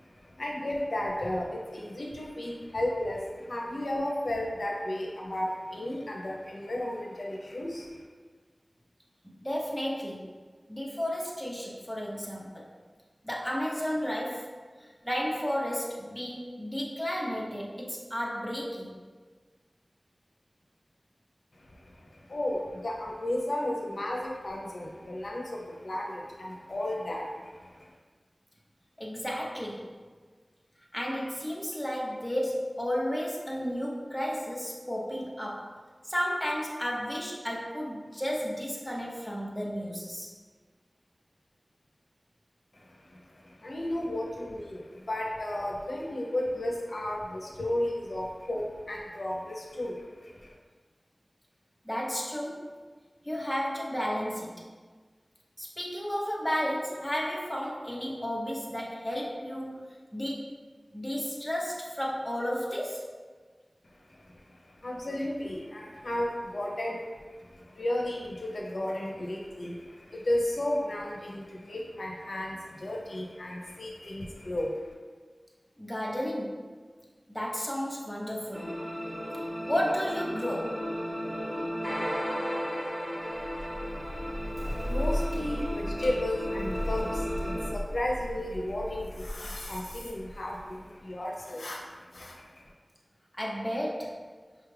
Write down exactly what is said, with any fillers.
I get that uh, it's easy to feel helpless. Have you ever felt that way about any other environmental issues? Definitely. Deforestation, for example. The Amazon raif- rainforest being declimated, it's heartbreaking. Oh, the Amazon is a massive concern, the lungs of the planet and all that. Exactly. And it seems like there's always a new crisis popping up. Sometimes I wish I could just disconnect from the news. I know what you mean, but uh, then you would miss out the stories of hope and progress too. That's true. You have to balance it. Speaking of a balance, have you found any hobbies that help you de- de-stressed from all of this? Absolutely, I have gotten really into the garden lately. It is so grounding to get my hands dirty and see things grow. Gardening. That sounds wonderful. What do you grow? Mostly vegetables and herbs. It's surprisingly rewarding to eat something you have grown yourself. I bet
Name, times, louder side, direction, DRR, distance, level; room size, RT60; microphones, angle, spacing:
voice 1, 0.0-8.1 21.6-27.9 42.7-50.6 64.1-74.9 84.1-92.7, left 1 dB, 80° left, -1 dB, 0.6 m, -34 dB
voice 2, 9.2-10.3 10.7-12.7 13.2-14.5 14.8-19.0 29.0-29.9 30.9-35.7 36.0-40.3 51.8-52.7 53.2-54.6 55.6-60.5 60.9-63.1 75.8-76.6 77.3-78.7 79.7-80.8 93.4-94.2, equal, 5° left, -3 dB, 0.7 m, -33 dB
sound 1, 78.5-87.7, equal, 15° right, 1.3 m, -35 dB
Bird, 83.3-91.1, equal, 45° left, 0.9 m, -36 dB
5.1 x 2.4 x 3.2 m, 1.4 s
wide cardioid pair, 60°, 0 cm